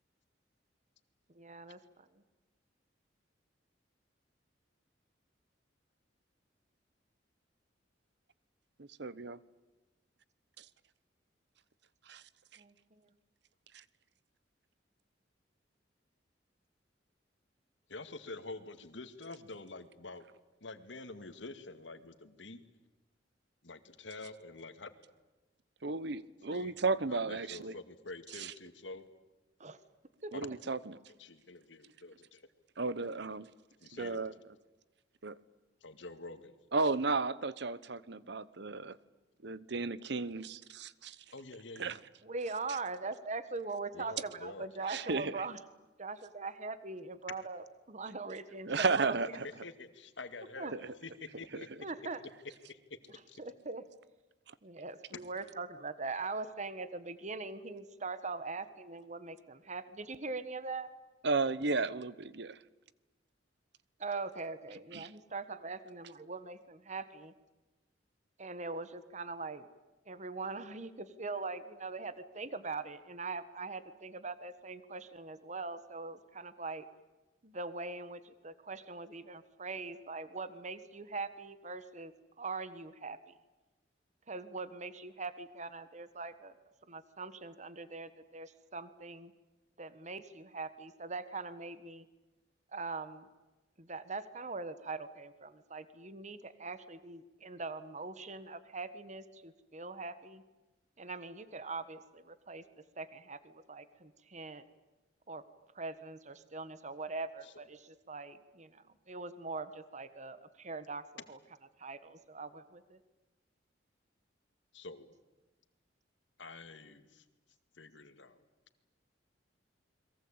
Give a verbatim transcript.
Yeah, that's fun. What's up, y'all? He also said a whole bunch of good stuff though, like about like being a musician, like with the beat, like the tap, and like how. What we what are we talking about actually? Fucking creativity flow. What are we talking about? Oh, the um the, the oh Joe Rogan. Oh no, nah, I thought y'all were talking about the the Den of Kings. Oh yeah, yeah, yeah. We are. That's actually what we're talking yeah, about. But Joshua brought. Joshua got happy and brought up Lionel Richie and Joe Rogan. I got happy. Yes, we were talking about that. I was saying at the beginning, he starts off asking them what makes them happy. Did you hear any of that? Uh, yeah, a little bit, yeah. Oh, okay, okay. Yeah, he starts off asking them like what makes them happy. And it was just kind of like everyone, you could feel like, you know, they had to think about it. And I I had to think about that same question as well. So it was kind of like the way in which the question was even phrased, like what makes you happy versus are you happy? Because what makes you happy kind of, there's like a, some assumptions under there that there's something that makes you happy. So that kind of made me, um, that that's kind of where the title came from. It's like you need to actually be in the emotion of happiness to feel happy. And I mean, you could obviously replace the second happy with like content or presence or stillness or whatever, but it's just like, you know, it was more of just like a, a paradoxical kind of title. So I went with it. So I've figured it out.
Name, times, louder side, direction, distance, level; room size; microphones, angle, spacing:
voice 1, 1.3-2.1 12.6-12.7 29.6-29.8 30.2-30.6 42.2-45.6 46.0-49.4 50.6-50.7 51.8-52.2 53.1-53.8 54.6-60.9 64.0-67.3 68.4-69.7 70.1-76.8 77.4-83.3 84.3-86.6 86.9-89.3 89.8-92.0 92.7-93.3 93.8-100.4 101.0-102.6 102.9-104.6 105.3-105.4 105.7-113.0, right 3 dB, 40° right, 1.4 m, -42 dB
voice 2, 8.8-9.4 10.6-10.7 12.1-12.2 13.7-13.8 25.8-27.7 28.3-28.5 30.3-31.0 32.8-33.5 34.0-34.3 35.2-35.4 36.7-39.0 39.4-41.2 41.8-42.0 44.9-45.5 48.7-49.5 61.2-62.6 64.9-65.1, right 3 dB, 65° right, 1.0 m, -34 dB
voice 3, 17.9-20.2 20.6-22.6 23.6-24.9 26.5-26.8 27.1-29.0 30.3-30.5 31.2-32.5 33.8-34.2 35.8-36.5 41.3-41.9 43.9-44.7 49.6-50.7 51.4-51.7 52.7-52.8 53.3-53.4 55.1-55.2 107.4-107.5 114.7-115.1 116.4-117.2 117.8-118.4, left 3 dB, 75° left, 2.3 m, -47 dB
29.5 x 22.5 x 8.8 m
head